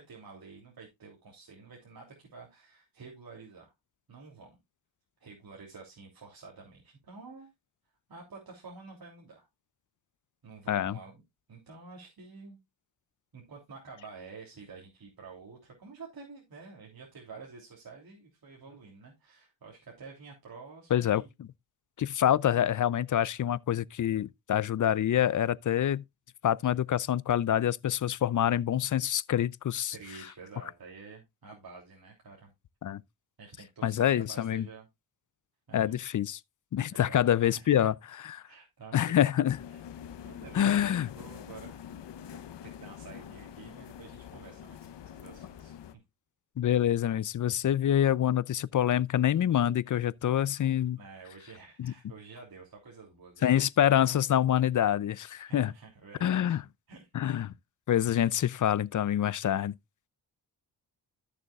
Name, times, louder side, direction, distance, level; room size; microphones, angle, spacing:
voice 1, 0.0-3.7 4.1-4.6 5.2-7.5 8.1-9.5 10.4-11.2 11.5-12.6 13.3-21.3 29.9-32.5 33.4-34.9 35.7-36.0 36.9-37.9 38.4-39.3 39.7-39.8 40.2-45.7 51.0-53.6 55.4-56.6 56.9-57.4, right 4 dB, 50° right, 3.1 m, -49 dB
voice 2, 10.7-11.0 20.9-21.5 22.0-26.0 26.4-29.9 32.8-33.0 33.8-34.7 35.7-36.4 36.7-37.9 38.2-38.4 38.9-39.6 40.5-41.1 46.6-51.0 51.8-51.9 53.4-55.7 56.2-56.6 57.1-57.5 57.9-59.7, left 10 dB, 40° left, 0.5 m, -26 dB
sound 1, 39.4-45.9, left 9 dB, 65° left, 1.0 m, -46 dB
13.5 x 6.8 x 2.4 m
supercardioid pair, 50°, 46 cm